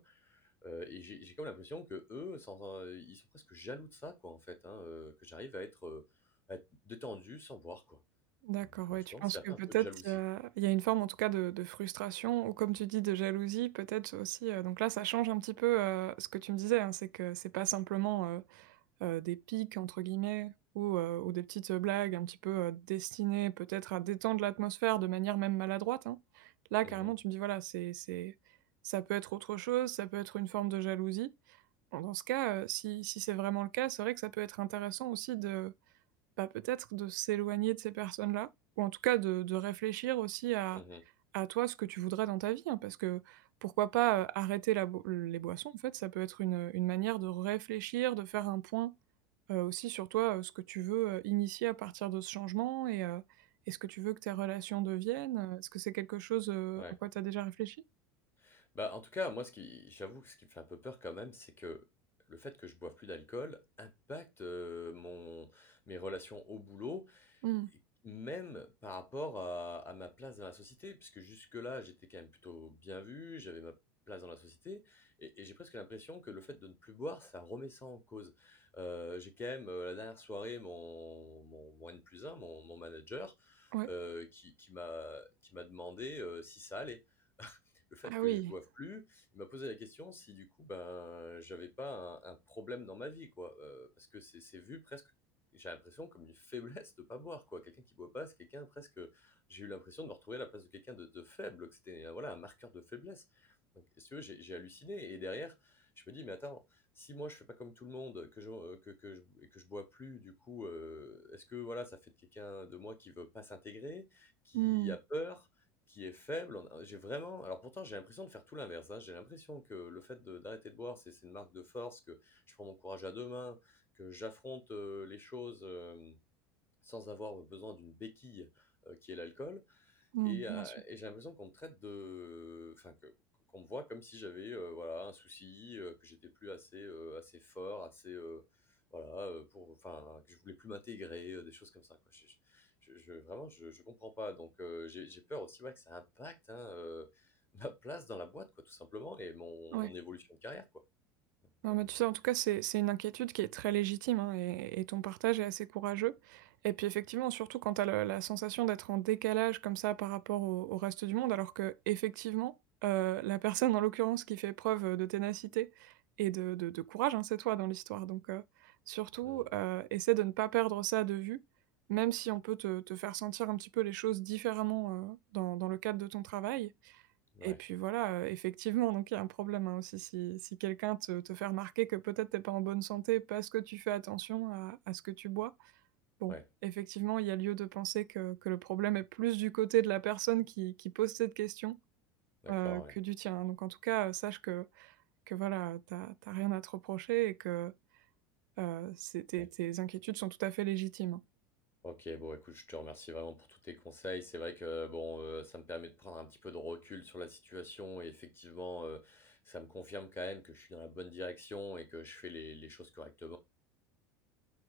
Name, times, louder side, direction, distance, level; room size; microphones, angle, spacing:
voice 1, 0.0-6.0 6.5-8.0 8.9-10.2 26.8-27.1 40.7-41.0 56.8-56.9 58.4-61.9 62.3-67.4 68.0-73.8 74.1-87.0 87.4-87.6 87.9-95.0 95.5-115.5 115.9-126.2 126.8-133.1 133.5-138.4 138.9-147.3 147.5-150.7 169.2-169.5 177.3-177.6 186.3-186.4 192.4-192.9 199.4-199.5 201.8-213.4, left 2 dB, 20° left, 1.5 m, -45 dB
voice 2, 8.4-18.7 19.0-28.3 28.8-31.3 31.9-35.7 36.4-38.5 38.8-40.8 41.3-48.9 49.5-53.2 53.7-57.8 67.4-67.7 83.7-83.9 88.0-88.5 114.5-115.0 130.1-130.6 149.7-149.9 151.6-162.6 162.8-171.4 171.9-177.0 177.4-185.5 186.2-186.4 186.6-191.8 192.5-194.9 195.3-197.7 198.6-201.2, right 17 dB, 60° right, 0.4 m, -34 dB
6.1 x 3.4 x 4.7 m
figure-of-eight pair, 75°, 12 cm